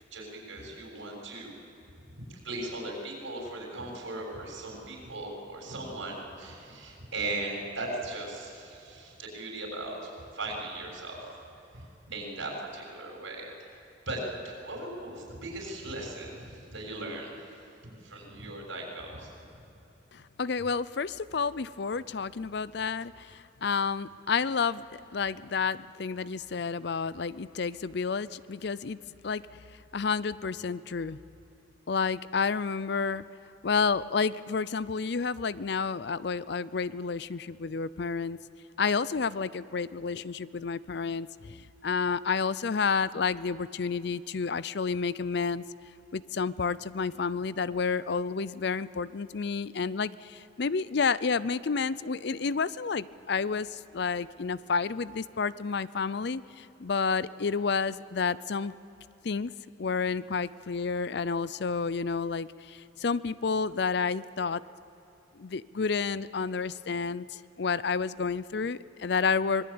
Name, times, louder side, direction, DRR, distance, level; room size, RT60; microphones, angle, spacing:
voice 1, 0.1-1.5 2.1-11.3 11.7-13.7 14.0-17.3 17.8-19.3, right 2 dB, 85° right, 0 dB, 6.7 m, -38 dB
voice 2, 20.1-29.0 29.2-29.4 29.9-31.2 31.9-33.2 33.6-38.4 38.8-45.6 46.1-58.7 59.2-59.5 59.8-64.6 65.3-69.7, left 5 dB, 55° left, 17 dB, 0.5 m, -30 dB
25.5 x 20.5 x 8.7 m, 3.0 s
head